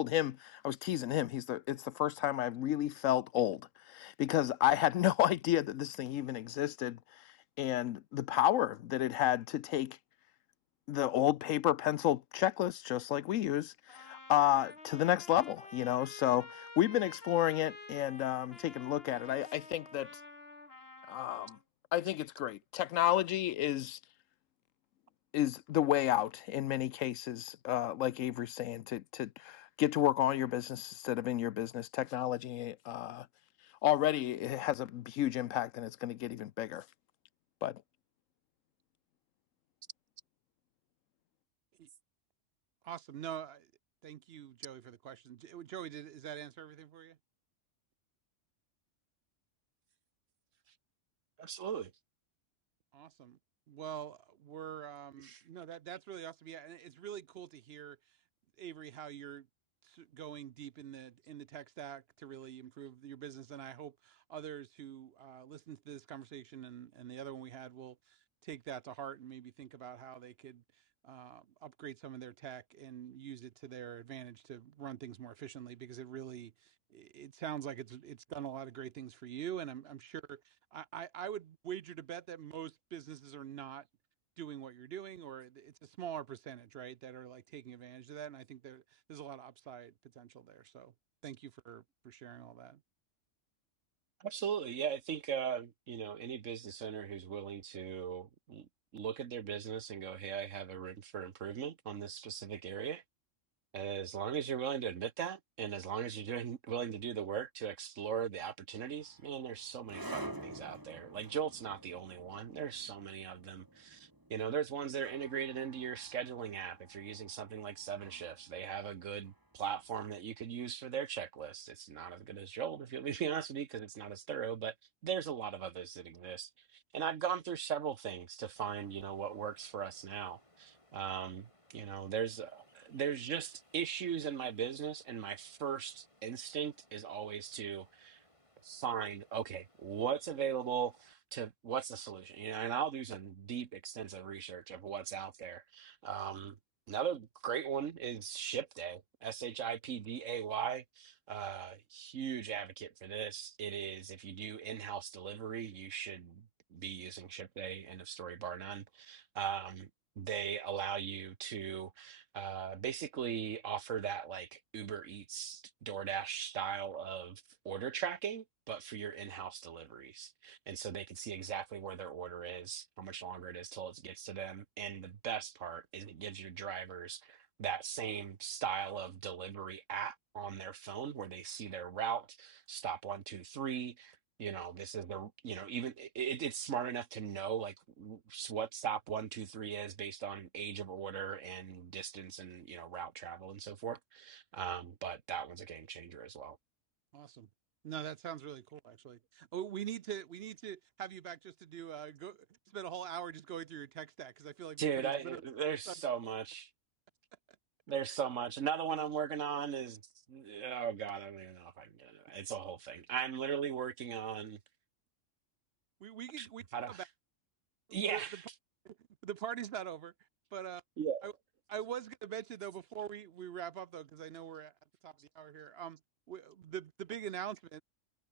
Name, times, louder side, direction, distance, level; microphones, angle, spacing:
voice 1, 0.0-3.6 3.9-7.0 7.6-10.0 10.9-20.1 21.1-21.6 21.9-24.0 25.3-33.3 33.8-36.8 37.6-37.8, left 12 dB, 85° left, 1.1 m, -31 dB
Trumpet, 13.9-21.6, left 3 dB, 50° left, 3.3 m, -51 dB
voice 2, 42.8-43.7 44.0-47.0 52.9-53.4 53.7-58.0 58.6-59.5 59.8-70.6 71.0-83.9 84.4-90.9 91.2-92.8 197.1-197.5 197.8-202.5 202.7-205.4 205.9-206.0 216.0-217.1 218.0-218.4 218.8-219.0 219.2-220.1 220.5-220.8 221.2-221.3 221.7-224.7 225.0-226.0 226.3-227.8, right 10 dB, 60° right, 0.8 m, -45 dB
voice 3, 51.4-51.9 55.2-55.4 94.2-103.0 103.7-124.7 125.0-138.2 138.6-146.6 146.9-156.5 156.7-159.9 160.2-196.6 204.8-206.7 207.9-210.0 210.3-214.6 216.4-217.0 217.9-218.4 221.0-221.3, right 8 dB, 80° right, 1.5 m, -39 dB
sound 1, 108.7-119.8, right 1 dB, 15° right, 3.7 m, -50 dB
Ocean, 128.6-141.1, left 1 dB, 25° left, 3.6 m, -68 dB
omnidirectional pair, 1.3 m